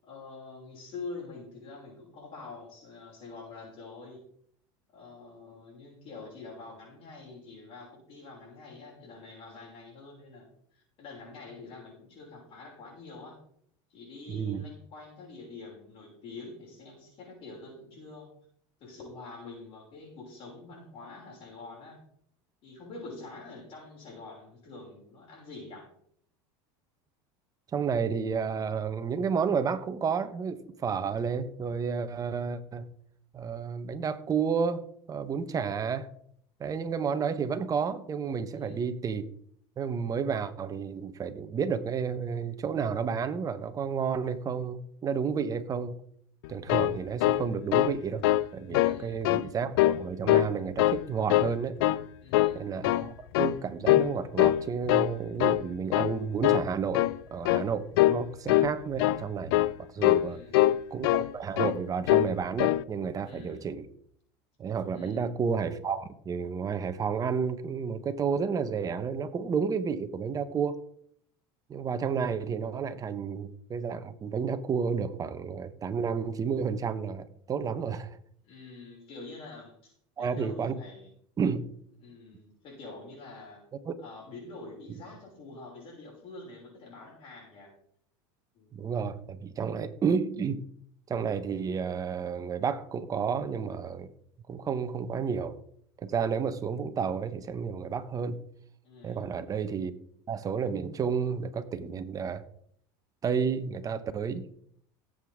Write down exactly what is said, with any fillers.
Ờ, ngày xưa thì mình thực ra mình cũng có vào S- Sài Gòn một lần rồi. ờ, nhưng kiểu chỉ là vào ngắn ngày, chỉ vào cũng đi vào ngắn ngày á, thì đợt này vào dài ngày hơn nên là cái đợt ngắn ngày thì thực ra mình cũng chưa khám phá được quá nhiều á, chỉ đi Ừ. loanh quanh các địa điểm nổi tiếng để xem xét các kiểu thôi, cũng chưa thực sự hòa mình vào cái cuộc sống văn hóa ở Sài Gòn á. Thì không biết buổi sáng ở trong Sài Gòn thường nó ăn gì nhỉ? Trong này thì ờ, những cái món ngoài Bắc cũng có, ví dụ phở này, rồi ờ, ờ, bánh đa cua, ờ, bún chả. Đấy, những cái món đấy thì vẫn có nhưng mình sẽ phải đi tìm. Nếu mà mới vào thì phải biết được cái chỗ nào nó bán và nó có ngon hay không, nó đúng vị hay không. Thường thường thì nó sẽ không được đúng vị đâu, tại vì là cái vị giác của người trong Nam thì người ta thích ngọt hơn đấy, nên là nó có cái cảm giác nó ngọt ngọt chứ. Ví dụ mình ăn bún chả Hà Nội ở Hà Nội nó sẽ khác với ở trong này, mặc dù ờ, Ừ. cũng không phải Hà Nội vào trong này bán đấy nhưng người ta phải điều chỉnh. Đấy, hoặc là bánh đa Ừ. cua Hải Phòng thì ngoài Hải Phòng ăn một cái tô rất là rẻ thôi, nó cũng đúng cái vị của bánh đa cua, nhưng vào trong này thì nó lại thành cái dạng bánh đa cua được khoảng tám mươi lăm chín mươi phần trăm là tốt lắm rồi. Ừ. Kiểu như là À biết thì đâu mình quán phải ừm, phải kiểu như là ờ, biến đổi vị giác cho phù hợp với dân địa phương để mới có thể bán được hàng nhỉ. Ừ. đúng rồi, tại vì trong này trong này thì ờ, người Bắc cũng có nhưng mà cũng không không quá nhiều. Thực ra nếu mà xuống Vũng Tàu ấy thì sẽ nhiều người Bắc hơn. Thế còn ở đây thì đa số là miền Trung rồi các tỉnh miền ờ, Tây người ta tới.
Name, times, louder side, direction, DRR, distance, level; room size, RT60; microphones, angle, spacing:
voice 1, 0.0-4.2 4.9-10.5 10.7-13.4 13.9-18.3 18.8-22.0 22.6-25.9 38.5-38.9 48.8-49.3 52.2-52.7 60.2-60.9 63.2-63.7 64.9-65.3 78.4-81.1 82.0-83.6 84.0-87.7 88.5-88.7 98.8-99.4, left 3 dB, 50° left, -2 dB, 6.2 m, -46 dB
voice 2, 14.3-14.6 27.7-32.9 33.3-36.1 36.6-39.3 39.8-46.0 46.5-48.2 48.5-51.8 52.5-59.5 59.9-60.4 60.9-63.8 64.6-70.8 71.7-78.1 80.2-80.7 81.4-81.6 83.9-84.0 88.7-90.6 91.1-94.1 94.5-95.6 96.0-98.4 99.0-99.9 100.3-102.4 103.2-104.6, right 6 dB, 30° right, 10 dB, 1.2 m, -31 dB
sound 1, 46.4-48.0 48.2-48.5 48.7-49.4 49.8-50.5 50.8-51.5 51.8-52.0 52.3-53.1 53.3-53.6 53.9-54.1 54.4-55.1 55.4-55.6 55.9-56.2 56.4-56.7 56.9-57.2 57.5-57.7 58.0-58.2 58.5-58.7 59.0-59.2 59.5-59.7 60.0-60.3 60.5-61.3 61.6-61.8 62.1-62.3 62.6-62.8, left 15 dB, 75° left, 0.5 m, -23 dB
17.0 x 8.1 x 3.7 m, 0.66 s
supercardioid pair, 115°, 12 cm